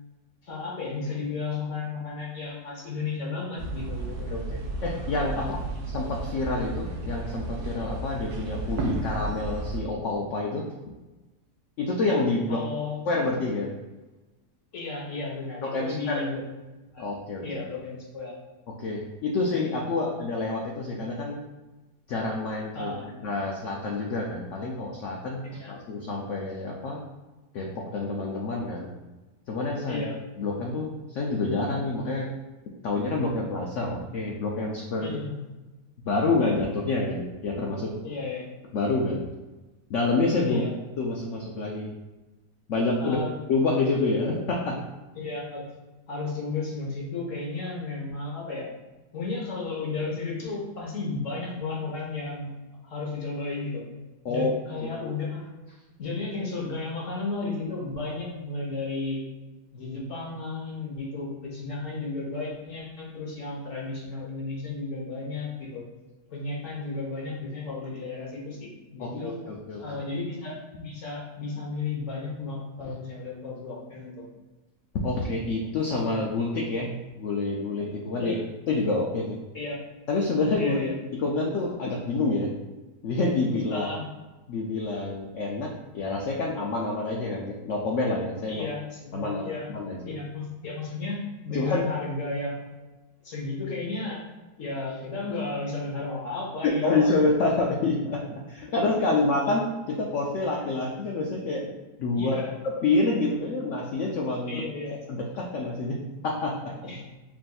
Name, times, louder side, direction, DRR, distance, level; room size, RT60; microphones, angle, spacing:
voice 1, 0.4-4.4 5.4-5.5 12.5-13.0 14.7-16.4 16.9-17.1 17.4-18.4 22.7-23.0 25.4-25.8 28.8-28.9 29.9-30.2 35.0-35.3 38.0-38.5 40.4-40.7 43.0-43.3 45.1-45.7 46.1-48.7 49.1-52.5 52.8-53.9 54.3-55.4 56.0-59.2 59.7-65.8 66.3-69.3 69.8-74.3 78.2-78.5 79.5-79.8 80.6-80.9 83.7-84.1 88.5-89.7 90.1-92.6 93.2-94.2 94.6-97.1 102.1-102.6 104.5-105.0 106.9-107.0, left 3 dB, 55° left, -4 dB, 1.3 m, -33 dB
sound 1, 3.6-9.8, right 2 dB, 70° right, 1.1 m, -33 dB
voice 2, 4.3-10.7 11.8-12.6 13.1-13.7 15.6-16.2 17.0-17.4 18.7-21.4 22.1-27.0 27.5-28.9 29.5-30.0 30.4-32.3 32.8-35.1 36.0-37.9 38.7-39.3 39.9-40.6 41.0-41.9 42.7-43.2 43.5-44.8 54.2-54.5 54.8-54.9 69.0-69.8 72.8-72.9 75.0-78.3 78.7-79.4 80.1-80.9 81.2-82.5 83.0-83.9 84.5-88.6 89.1-90.0 91.5-91.9 96.6-101.7 102.0-102.4 102.8-104.6 105.1-106.7, left 3 dB, 80° left, -1 dB, 0.6 m, -27 dB
5.9 x 2.6 x 2.3 m, 1.2 s
omnidirectional pair, 1.8 m